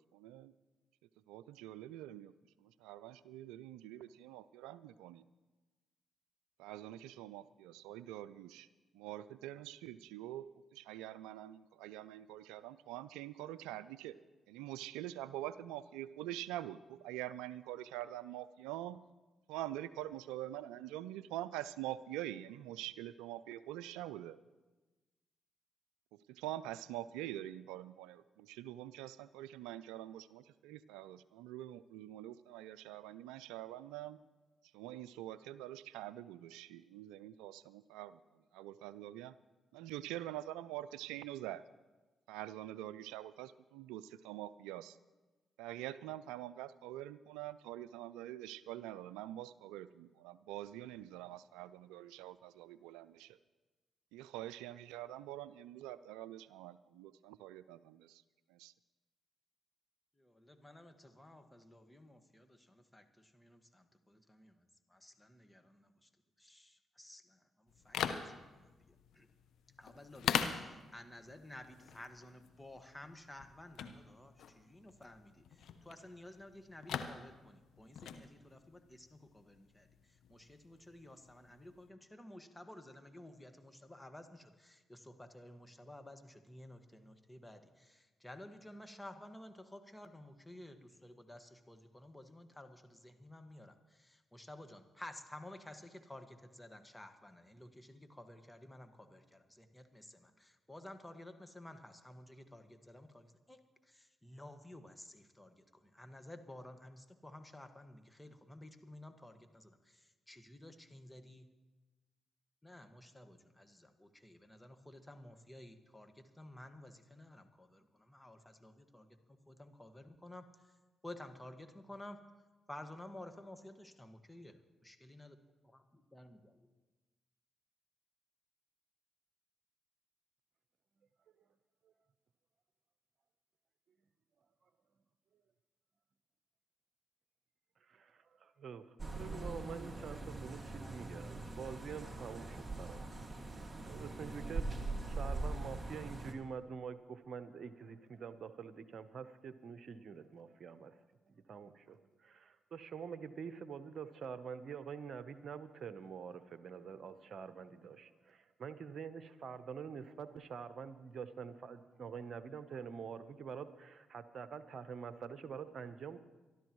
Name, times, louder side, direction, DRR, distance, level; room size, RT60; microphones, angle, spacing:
voice 1, 0.1-0.5 1.3-2.3 2.6-5.2 6.6-8.7 8.9-10.5 10.7-14.2 14.5-19.1 19.5-24.4 26.3-34.2 34.7-38.2 38.5-39.3 39.7-41.6 42.3-45.0 45.6-53.4 54.1-58.2 58.5-58.7, right 14 dB, 85° right, 16 dB, 0.3 m, -45 dB
voice 2, 60.1-66.1 66.4-69.3 69.8-111.5 112.6-120.7 121.0-122.3 122.7-125.4 125.6-126.7, left 1 dB, 10° left, 6 dB, 1.7 m, -54 dB
Various Guitar Case sounds, 67.7-81.9, left 8 dB, 75° left, 0.9 m, -43 dB
voice 3, 137.9-138.9 139.2-143.1 143.6-166.2, right 6 dB, 60° right, 11 dB, 0.9 m, -46 dB
sound 1, 139.0-146.3, right 2 dB, 20° right, 2.2 m, -42 dB
24.0 x 12.5 x 3.1 m, 1.2 s
hypercardioid pair, 45°, 0 cm